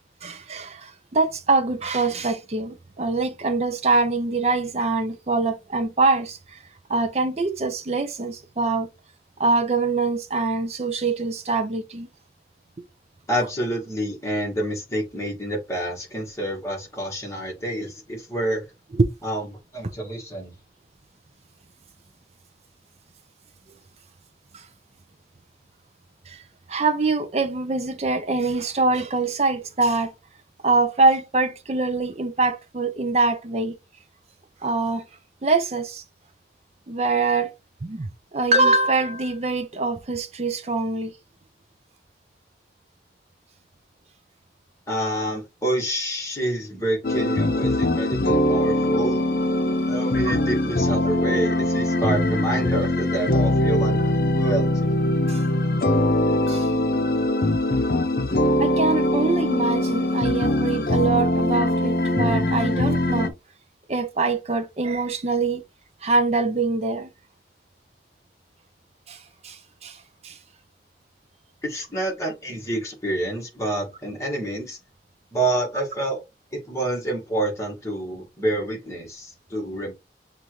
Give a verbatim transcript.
That's a good perspective. Uh, like understanding the rise and fall of empires uh, can teach us lessons about uh, governance and societal stability. Absolutely, and the mistake made in the past can serve as cautionary tales if we're um willing to listen. Have you ever visited any historical sites that uh, felt particularly impactful in that way? Uh, Places where uh, you felt the weight of history strongly. Um, Oshizbrikinu is incredibly powerful. Um, in a deeply subtle way, it's a stark reminder of the depth of human cruelty. I can only imagine. I have read a lot about it, but I don't know if I could emotionally handle being there. It's not an easy experience, but in any means, but I felt it was important to bear witness to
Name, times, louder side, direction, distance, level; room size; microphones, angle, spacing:
voice 1, 0.2-6.6 6.9-8.9 9.4-12.1 19.0-19.1 19.8-19.9 24.5-24.7 26.3-26.4 26.7-30.1 30.6-33.8 34.6-35.0 35.4-36.0 36.9-37.5 37.8-41.1 55.3-55.5 56.5-56.7 58.6-63.3 63.9-65.6 66.0-67.1 69.1-70.4, right 3 dB, 35° right, 0.5 m, -24 dB
voice 2, 13.3-18.6 19.2-19.5 19.7-20.5 44.9-49.2 49.9-54.0 54.4-54.9 71.6-74.8 75.3-76.2 76.5-79.9, right 1 dB, 15° left, 1.6 m, -28 dB
sound 1, 47.0-63.3, left 1 dB, 55° left, 0.6 m, -22 dB
6.8 x 2.5 x 3.0 m
head